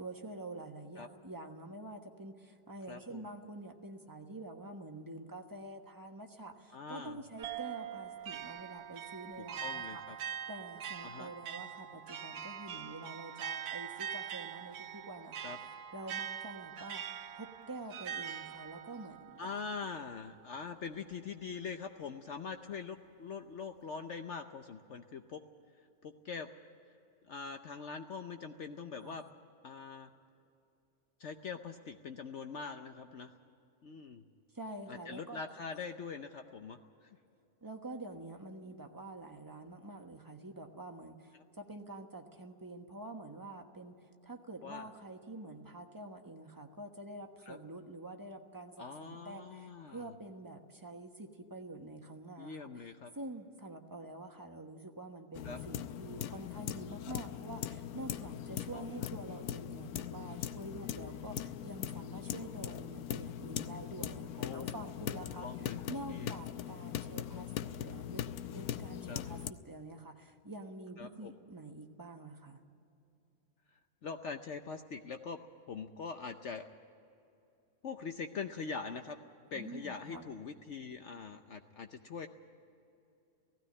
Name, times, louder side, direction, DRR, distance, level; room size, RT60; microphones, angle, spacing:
voice 1, 0.0-10.0 10.5-15.6 15.9-19.6 29.0-29.2 34.5-35.4 37.6-52.9 53.1-65.5 65.9-68.2 68.5-72.6 79.5-80.2, right 2 dB, 15° right, 3 dB, 1.2 m, -47 dB
voice 2, 2.9-3.3 6.7-7.2 9.4-10.2 11.0-11.3 15.4-15.6 19.4-25.4 26.0-26.5 27.2-29.2 29.6-30.1 31.2-33.3 33.8-34.2 34.9-37.1 44.6-44.9 47.5-47.6 48.8-50.1 52.4-53.1 55.4-55.6 58.7-59.1 64.4-64.9 65.4-65.8 66.1-66.3 69.1-69.2 71.0-71.3 74.0-75.4 75.7-76.7 77.8-79.2 79.5-82.3, left 5 dB, 55° left, 6 dB, 1.0 m, -43 dB
sound 1, 7.4-12.3, right 13 dB, 70° right, 1.2 m, -48 dB
sound 2, 7.4-20.3, right 8 dB, 90° right, 1.3 m, -44 dB
sound 3, 55.3-69.5, left 10 dB, 80° left, 1.1 m, -40 dB
17.0 x 16.0 x 9.7 m, 2.6 s
omnidirectional pair, 1.6 m